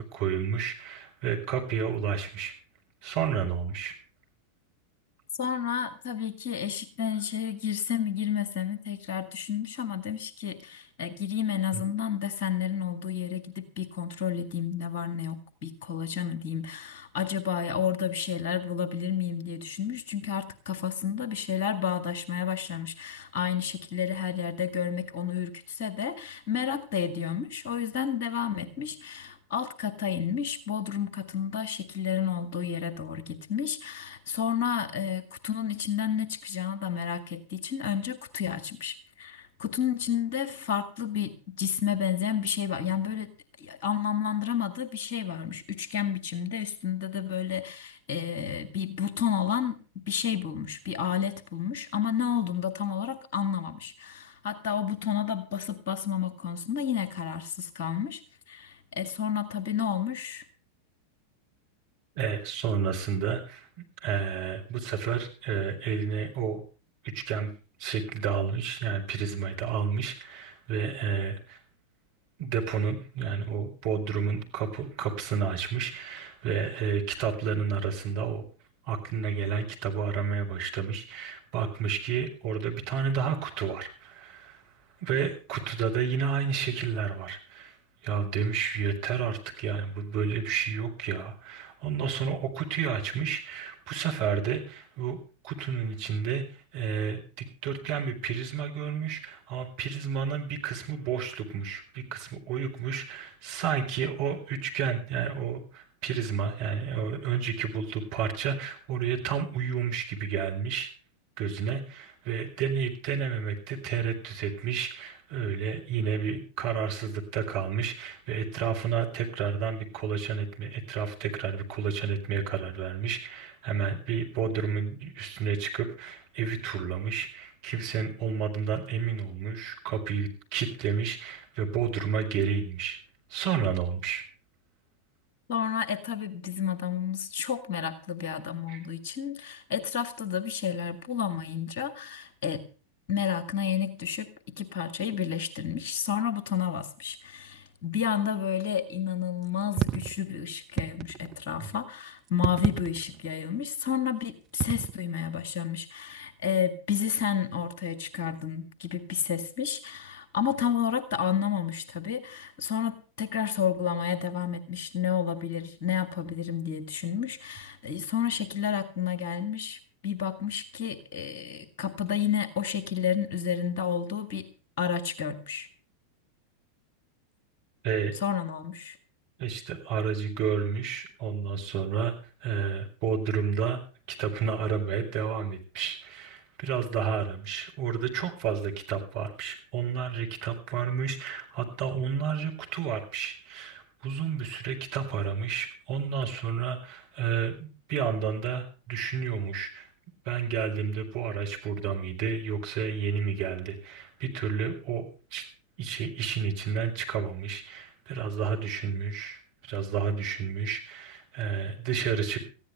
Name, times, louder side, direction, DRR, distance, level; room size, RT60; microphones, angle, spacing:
voice 1, 0.0-2.5 3.0-4.0 11.7-11.8 62.1-63.7 64.0-66.6 67.0-67.5 67.8-71.6 72.4-78.4 78.9-84.6 85.0-87.8 88.0-95.2 95.4-110.9 111.4-133.0 133.3-134.2 138.7-138.8 151.6-151.7 177.8-178.1 179.4-182.1 182.4-183.8 184.1-199.9 200.2-205.0 205.3-205.5 205.8-212.4, right 7 dB, 45° right, 3 dB, 4.5 m, -31 dB
voice 2, 5.4-43.3 43.6-58.2 58.5-60.4 135.5-142.6 143.1-144.3 144.6-174.5 174.8-175.7 178.2-179.0, left 8 dB, 50° left, 11 dB, 2.0 m, -31 dB
sound 1, 149.5-150.2 150.8-151.4 152.3-153.3 154.6-154.9, right 11 dB, 30° right, 1.1 m, -30 dB
19.0 x 15.0 x 3.5 m, 0.36 s
figure-of-eight pair, 90°, 0 cm